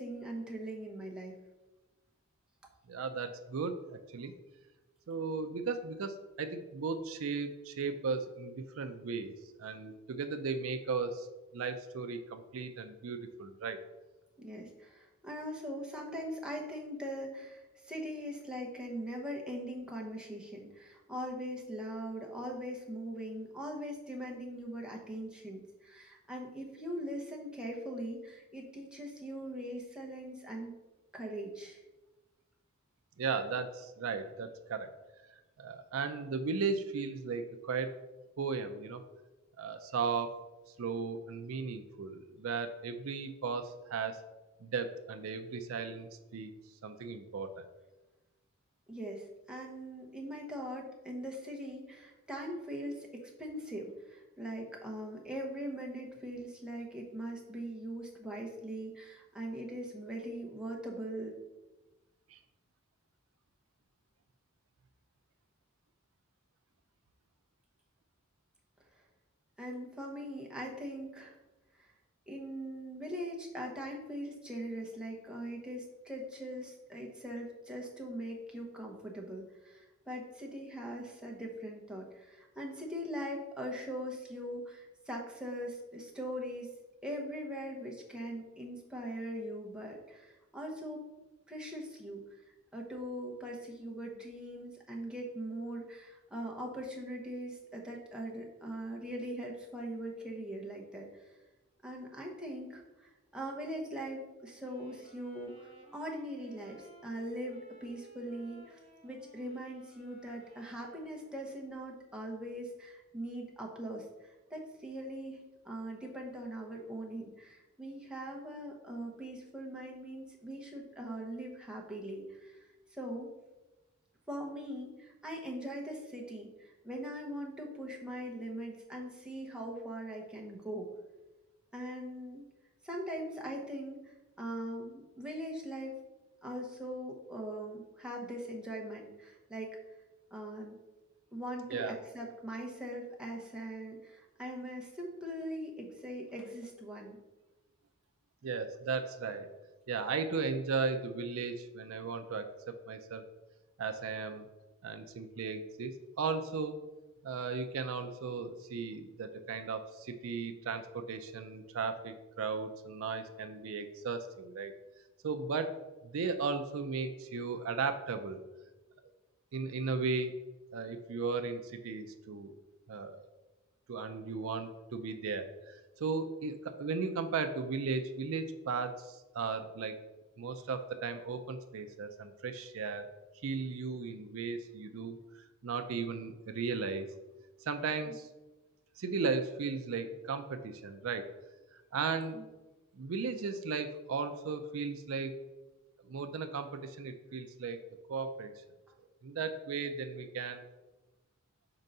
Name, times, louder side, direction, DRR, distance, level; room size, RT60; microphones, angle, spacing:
voice 1, 0.0-1.4 14.4-30.7 31.1-31.8 48.9-61.4 69.6-71.4 71.8-71.9 72.3-86.7 87.0-91.0 91.5-92.2 92.7-101.3 101.8-123.3 124.3-130.9 131.7-132.4 132.8-134.0 134.4-136.0 136.4-139.8 140.3-140.8 141.3-147.2 188.1-188.2 192.3-192.4, equal, 5° right, -2 dB, 0.9 m, -41 dB
voice 2, 2.9-4.3 5.1-9.3 9.6-11.3 11.5-13.8 33.2-34.9 35.6-38.0 38.4-39.0 39.6-40.3 40.8-44.2 44.6-46.5 46.8-47.6 62.3-62.4 141.7-142.0 148.4-149.5 149.9-153.2 153.8-154.5 154.8-156.8 157.2-164.7 165.2-165.7 166.0-168.4 169.5-170.3 170.7-172.5 172.9-173.3 173.9-180.0 180.4-183.1 183.4-187.1 187.6-188.3 189.0-191.2 191.9-192.4 192.9-195.4 196.1-197.8 198.1-198.5 199.2-200.6, right 4 dB, 80° right, 9 dB, 0.5 m, -36 dB
sound 1, 104.6-111.7, right 2 dB, 30° right, 1.3 m, -58 dB
4.5 x 3.9 x 5.3 m, 1.1 s
head